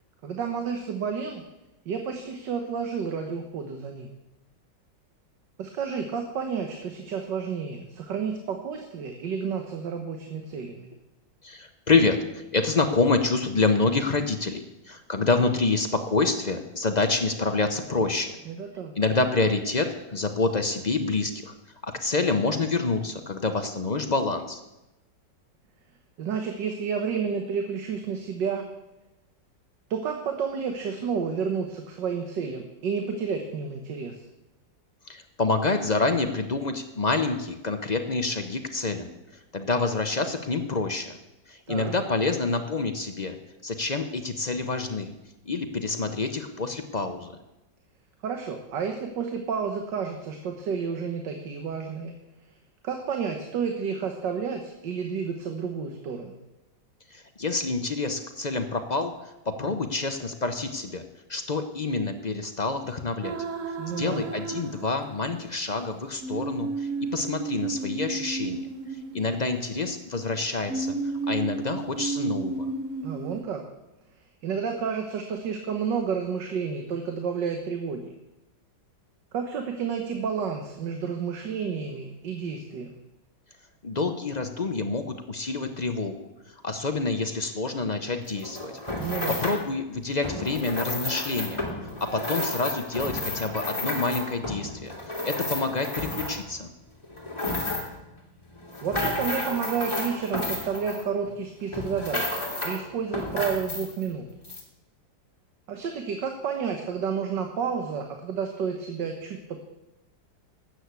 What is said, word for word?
Когда малыш заболел, я почти все отложил ради ухода за ним. Подскажи, как понять, что сейчас важнее, сохранить спокойствие или гнаться за рабочими целями? Привет! Это знакомое чувство для многих родителей. Когда внутри есть спокойствие, с задачами справляться проще. Это так. Иногда приоритет– забота о себе и близких, а к целям можно вернуться, когда восстановишь баланс. Значит, если я временно переключусь на себя, то как потом легче снова вернуться к своим целям и не потерять к ним интерес? Помогает заранее придумать маленькие конкретные шаги к целям, тогда возвращаться к ним проще. Иногда полезно напомнить себе, зачем эти цели важны, или пересмотреть их после паузы. Хорошо, а если после паузы кажется, что цели уже не такие важные, как понять, стоит ли их оставлять или двигаться в другую сторону? Если интерес к целям пропал, попробуй честно спросить себя, что именно перестало вдохновлять. Сделай один-два маленьких шага в их сторону и посмотри на свои ощущения. Иногда интерес возвращается, а иногда хочется нового. А вон как. Иногда кажется, что слишком много размышлений только добавляет тревоги. Как все-таки найти баланс между размышлениями и действием? Долгие раздумья могут усиливать тревогу, особенно если сложно начать действовать. Попробуй выделять время на размышления, а потом сразу делать хотя бы одно маленькое действие. Это помогает переключиться. Вообще-то мне помогает вечером составлять короткий список задач и использовать правило двух минут. А все-таки как понять, когда нужна пауза, а когда стоит себя чуть под...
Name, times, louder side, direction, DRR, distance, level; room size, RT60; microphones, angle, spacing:
voice 1, 0.2-1.4 1.9-4.1 5.6-10.9 18.5-18.9 26.2-28.6 29.9-34.3 41.7-41.9 48.2-52.1 52.8-56.4 63.8-64.3 73.0-73.6 74.4-78.0 79.3-83.0 89.0-89.4 98.8-102.4 102.6-104.2 105.7-109.4, right 6 dB, 70° right, 4 dB, 1.8 m, -30 dB
voice 2, 11.4-18.4 19.0-21.5 21.8-24.6 35.1-41.2 41.5-43.4 43.6-45.1 45.4-47.4 57.1-61.0 61.3-63.4 63.9-68.6 69.1-71.0 71.3-72.7 83.8-94.9 95.2-96.7, left 3 dB, 45° left, 7 dB, 0.5 m, -27 dB
sound 1, 63.2-65.4 66.2-69.9 70.7-73.4, right 3 dB, 50° right, 1.2 m, -32 dB
sound 2, 88.2-89.7 90.2-96.6 97.0-98.0 98.5-101.4 101.7-102.8 103.1-104.1 104.4-104.6, left 2 dB, 15° left, 2.4 m, -32 dB
13.0 x 8.1 x 8.2 m, 0.96 s
omnidirectional pair, 2.0 m